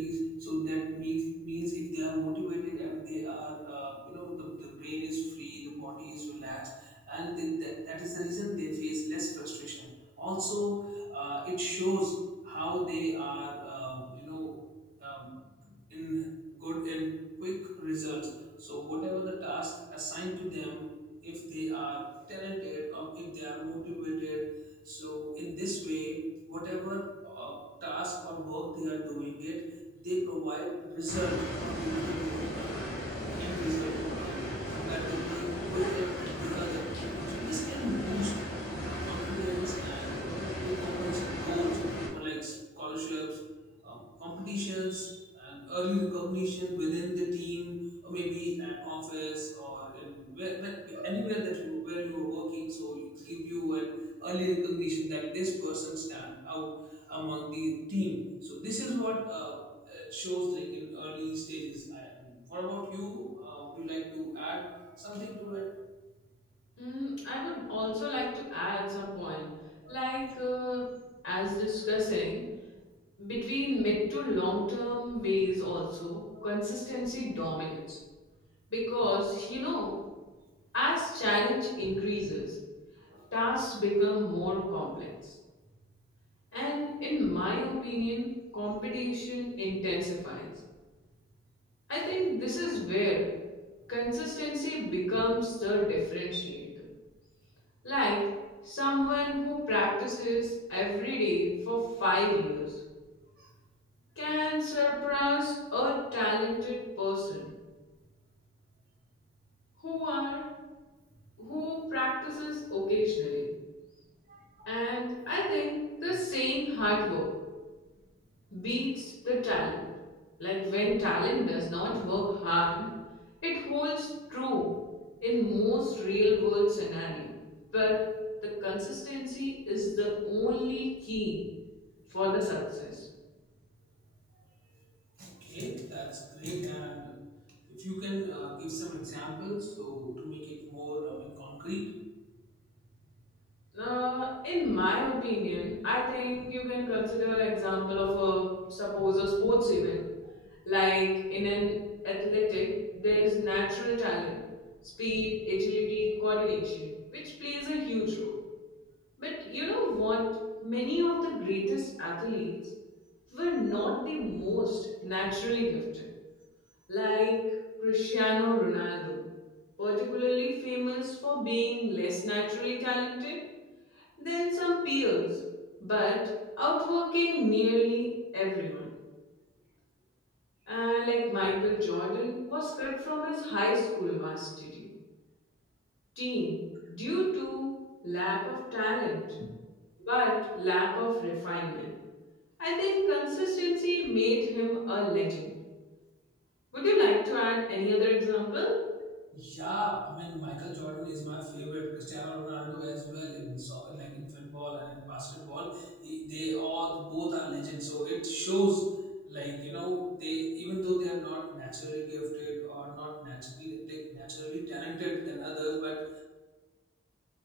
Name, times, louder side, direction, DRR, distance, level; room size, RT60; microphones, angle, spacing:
voice 1, 0.0-9.9 10.2-12.1 12.4-14.6 15.0-15.3 15.9-17.1 17.4-20.9 21.2-22.0 22.3-24.4 24.8-26.2 26.5-29.6 30.0-32.7 33.0-38.3 38.8-40.1 40.6-43.4 43.8-47.8 48.0-53.9 54.2-59.6 59.8-65.7 69.8-70.0 76.3-76.4 83.1-83.3 99.5-99.6 103.4-103.5 104.2-104.4 114.3-114.4 135.2-137.1 137.7-141.8 199.3-208.8 209.2-216.2, right 1 dB, 50° right, -3 dB, 1.0 m, -36 dB
sound 1, 31.1-42.1, equal, 50° left, 0.9 m, -36 dB
voice 2, 66.8-69.5 69.9-70.9 71.2-72.4 73.2-78.0 78.7-80.0 80.7-82.6 83.3-85.3 86.5-90.5 91.9-93.3 93.9-96.7 97.8-102.8 104.2-107.5 109.8-110.5 111.4-113.5 114.7-117.4 118.5-119.9 120.4-122.9 123.4-124.8 125.2-127.4 127.7-131.5 132.1-133.1 143.7-150.1 150.7-151.8 152.0-154.4 155.0-158.4 159.2-160.4 160.6-162.6 163.3-166.1 166.9-169.2 169.8-173.5 174.2-175.4 175.8-178.9 180.7-184.9 186.2-189.4 190.0-191.9 192.6-195.5 196.7-198.9, left 1 dB, 90° left, -5 dB, 1.0 m, -30 dB
4.4 x 2.4 x 2.9 m, 1.2 s
head